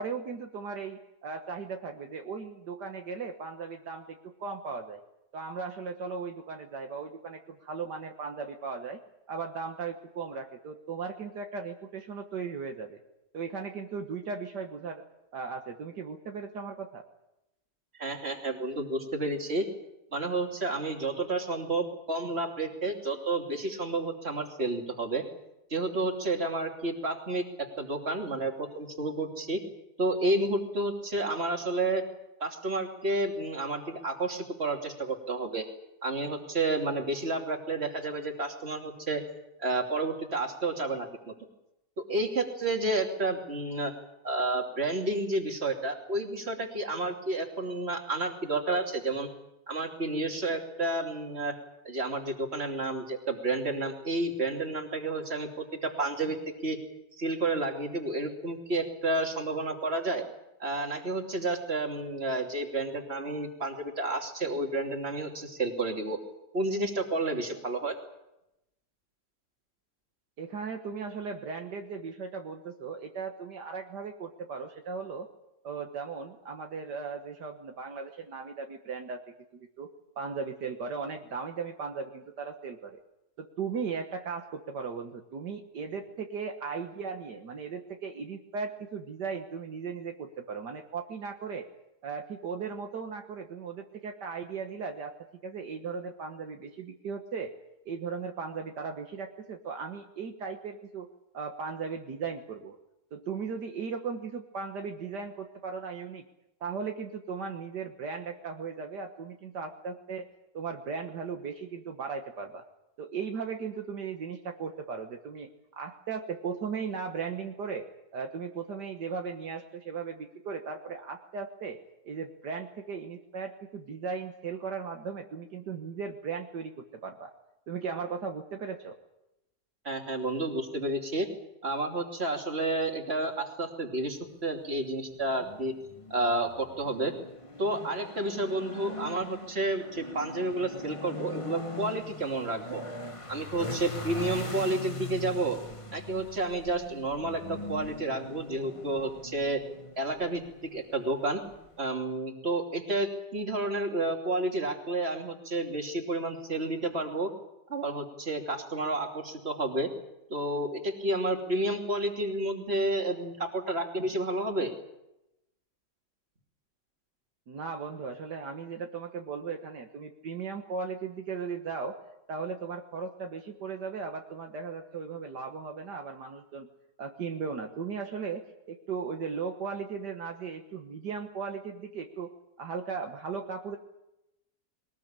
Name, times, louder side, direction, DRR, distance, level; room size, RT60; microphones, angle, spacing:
voice 1, 0.0-5.0 5.3-9.0 9.3-13.0 13.3-15.1 15.3-17.0 70.4-75.3 75.6-79.9 80.2-83.0 83.4-91.7 92.0-95.1 95.4-97.5 97.9-101.1 101.3-102.8 103.1-106.2 106.6-110.3 110.5-112.6 113.0-117.9 118.1-121.8 122.1-127.3 127.7-129.0 167.5-172.0 172.3-176.7 177.0-182.3 182.6-183.8, right 5 dB, 70° right, 4 dB, 2.0 m, -37 dB
voice 2, 18.0-19.7 20.1-25.2 25.7-29.6 30.0-32.0 32.4-35.7 36.0-39.2 39.6-41.3 42.0-43.9 44.2-49.3 49.7-51.5 51.8-56.8 57.2-60.2 60.6-66.2 66.5-68.0 129.8-131.3 131.6-135.7 136.1-137.1 137.6-142.8 143.3-145.6 145.9-149.6 150.0-151.4 151.8-157.3 157.7-159.9 160.3-164.7, right 2 dB, 35° right, 3 dB, 3.1 m, -30 dB
sound 1, 135.1-151.8, left 2 dB, 20° left, 1.4 m, -41 dB
22.0 x 19.5 x 8.8 m, 0.88 s
omnidirectional pair, 1.9 m